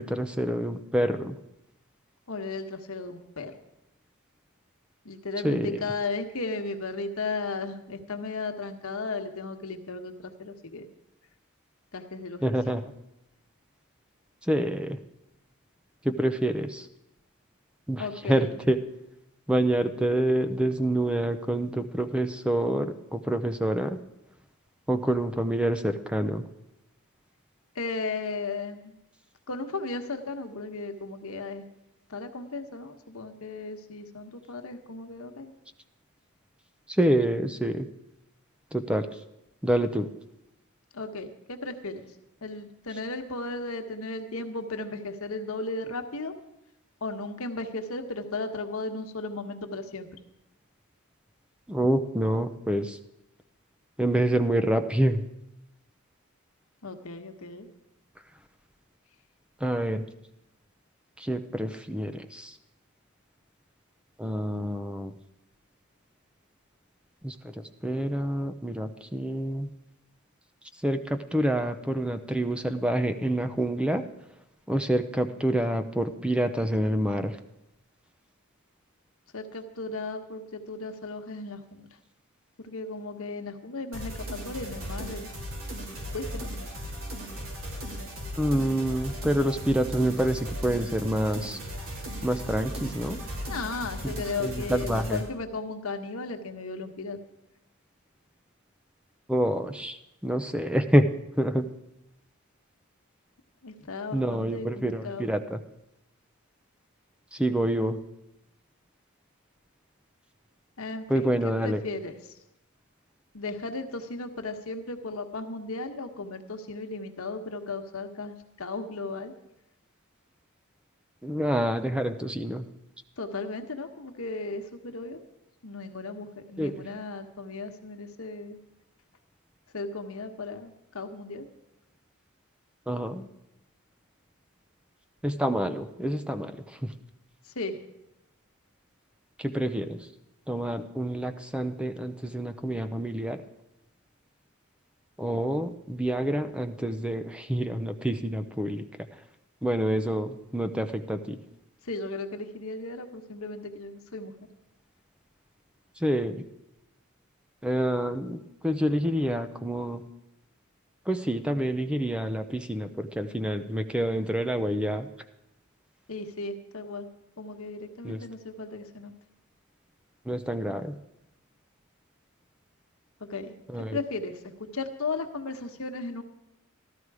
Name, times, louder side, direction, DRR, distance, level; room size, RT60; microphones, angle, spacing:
voice 1, 0.0-1.4 5.4-5.8 12.4-12.9 14.5-15.0 16.0-16.9 17.9-18.8 19.5-24.0 24.9-26.4 37.0-37.9 38.7-39.1 39.6-40.1 51.7-53.0 54.0-55.2 59.6-60.0 61.2-62.5 64.2-65.1 67.2-67.5 67.8-69.7 70.8-74.0 74.7-77.4 88.4-91.6 92.2-93.2 94.0-94.1 94.4-95.2 99.3-100.0 100.2-101.1 101.4-101.7 104.1-105.6 107.3-108.0 111.1-111.8 121.2-122.7 126.6-126.8 132.9-133.2 135.2-136.5 136.8-136.9 139.4-140.1 140.5-143.4 145.2-148.8 149.6-151.4 156.0-156.4 157.6-160.0 161.1-165.1 168.0-168.2 170.3-170.9 173.7-174.0, right 1 dB, 5° right, 8 dB, 0.6 m, -27 dB
voice 2, 2.3-3.5 5.0-10.9 11.9-12.4 18.0-18.6 27.7-29.0 29.5-31.6 32.1-35.5 40.9-42.1 42.4-46.3 47.0-50.1 56.8-57.7 79.3-81.9 82.6-85.3 86.1-86.5 93.4-97.2 103.6-105.3 110.8-112.2 113.3-119.3 123.2-125.2 125.6-128.6 129.7-131.5 137.5-137.8 151.8-154.3 166.1-167.1 167.4-169.1 173.2-176.2, left 3 dB, 70° left, 6 dB, 1.2 m, -35 dB
sound 1, 83.9-95.2, equal, 70° right, 3.4 m, -37 dB
14.0 x 12.5 x 4.8 m, 0.86 s
head